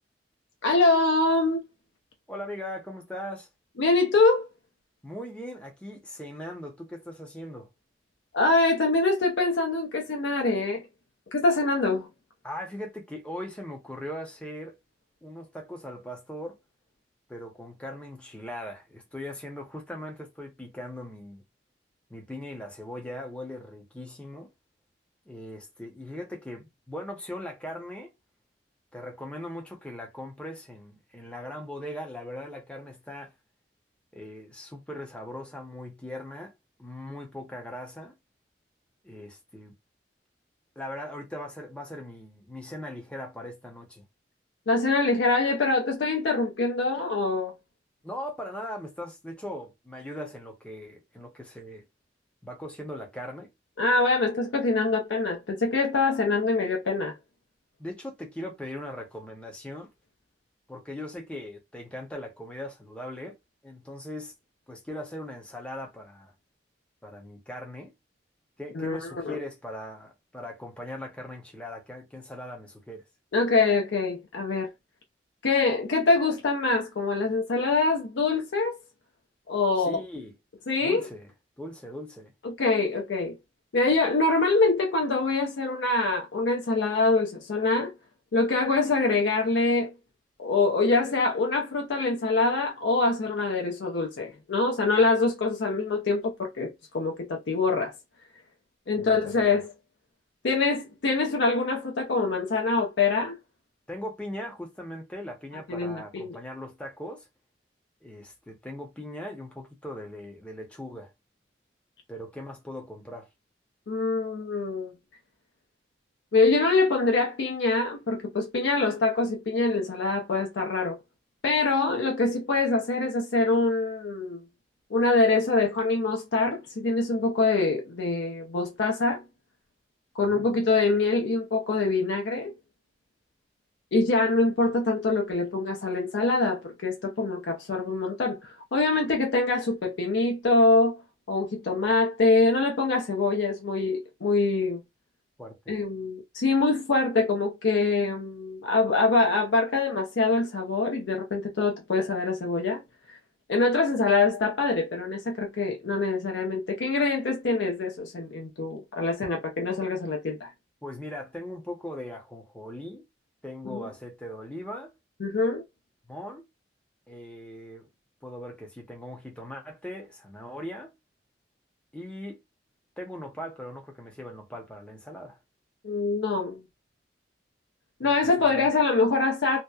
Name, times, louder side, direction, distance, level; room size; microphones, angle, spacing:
voice 1, 0.6-1.6 3.8-4.5 8.3-10.8 11.3-12.1 44.7-47.5 53.8-57.1 68.7-69.4 73.3-74.7 75.4-78.8 79.5-80.0 80.7-81.0 82.4-83.4 83.7-87.9 88.3-89.9 90.4-97.9 98.9-99.7 100.4-103.4 105.7-106.4 113.9-114.9 116.3-121.0 121.4-124.4 124.9-129.2 130.2-132.5 133.9-141.0 141.3-144.8 145.7-152.8 153.5-160.5 163.6-163.8 165.2-165.6 175.8-176.6 178.0-179.6, left 3 dB, 85° left, 0.5 m, -24 dB
voice 2, 2.3-3.5 5.0-7.7 12.4-14.8 15.2-16.6 17.3-21.4 22.1-24.5 25.3-28.1 28.9-33.3 34.1-36.5 36.8-38.1 39.0-39.7 40.8-44.0 48.0-51.9 52.4-53.5 57.8-59.9 60.7-63.4 63.6-64.3 64.7-66.3 67.0-67.9 68.6-73.0 79.8-80.3 80.8-82.3 99.0-99.6 103.9-107.3 108.0-111.1 112.1-113.3 130.2-130.5 145.4-145.7 160.8-163.0 163.4-164.9 166.1-166.4 167.1-167.9 168.2-170.9 171.9-172.4 173.0-175.4 178.0-178.7, left 1 dB, 5° left, 0.6 m, -39 dB
2.7 x 2.0 x 2.3 m
head